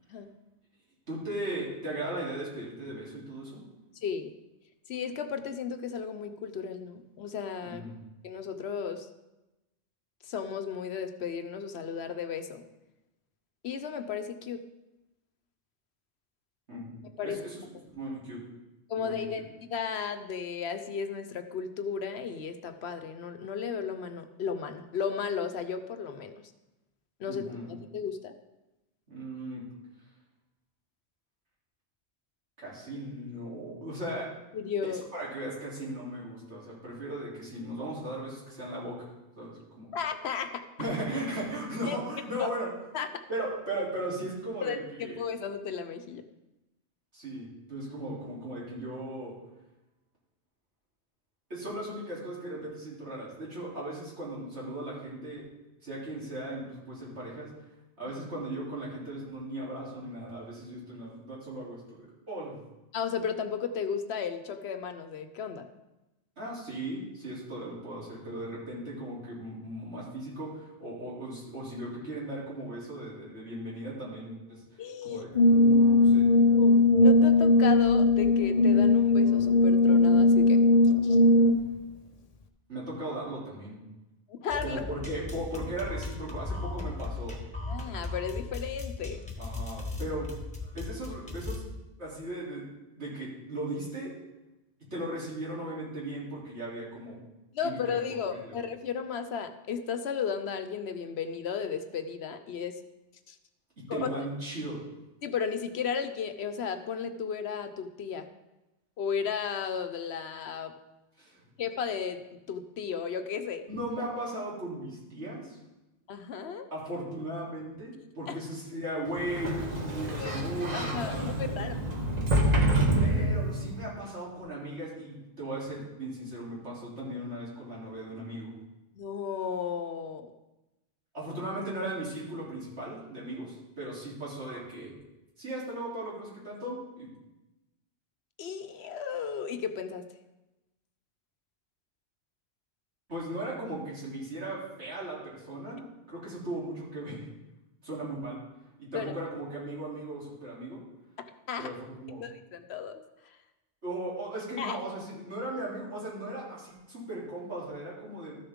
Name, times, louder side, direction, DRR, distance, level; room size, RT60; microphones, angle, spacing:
voice 1, 1.1-3.6 7.6-8.0 16.7-18.4 18.9-19.3 27.3-27.7 29.1-29.6 32.6-34.3 34.8-39.1 39.4-40.0 40.8-42.7 43.3-45.2 47.1-49.4 51.5-55.5 55.8-57.5 58.0-62.0 62.3-62.6 66.4-76.3 82.7-83.8 84.6-87.4 89.4-90.3 90.7-91.6 92.0-92.7 93.0-94.1 94.9-97.2 97.6-98.6 103.8-104.8 111.2-111.4 113.7-115.6 116.7-121.3 123.0-128.5 131.1-135.0 135.4-137.1 143.1-145.8 146.1-147.2 147.8-148.4 148.8-150.8 151.6-152.3 153.8-158.3, right 1 dB, 70° right, -6 dB, 3.5 m, -37 dB
voice 2, 4.0-4.3 4.9-7.8 8.2-9.1 10.2-12.6 13.6-14.6 17.2-17.4 18.9-26.3 27.2-28.4 34.5-35.0 39.9-40.6 41.9-42.0 42.4-42.5 42.9-43.1 44.6-46.2 58.1-58.2 62.9-65.7 74.8-75.2 76.5-80.6 81.0-81.2 84.3-84.8 87.7-89.2 97.5-102.8 103.3-103.4 103.9-104.1 105.2-108.3 109.0-110.7 111.6-112.2 112.5-113.6 116.1-116.7 118.3-118.4 120.2-120.3 120.7-121.7 128.9-130.3 138.4-140.0 148.9-149.1 151.5-151.7 152.2-153.4 154.6-154.8, left 7 dB, 70° left, 8 dB, 0.9 m, -34 dB
Brass instrument, 75.4-81.8, left 2 dB, 40° left, 0.6 m, -20 dB
sound 1, 84.5-91.6, left 2 dB, 5° left, 1.6 m, -37 dB
Sliding door, 119.1-123.8, right 1 dB, 40° right, 1.2 m, -27 dB
13.5 x 6.8 x 3.6 m, 0.99 s
omnidirectional pair, 1.2 m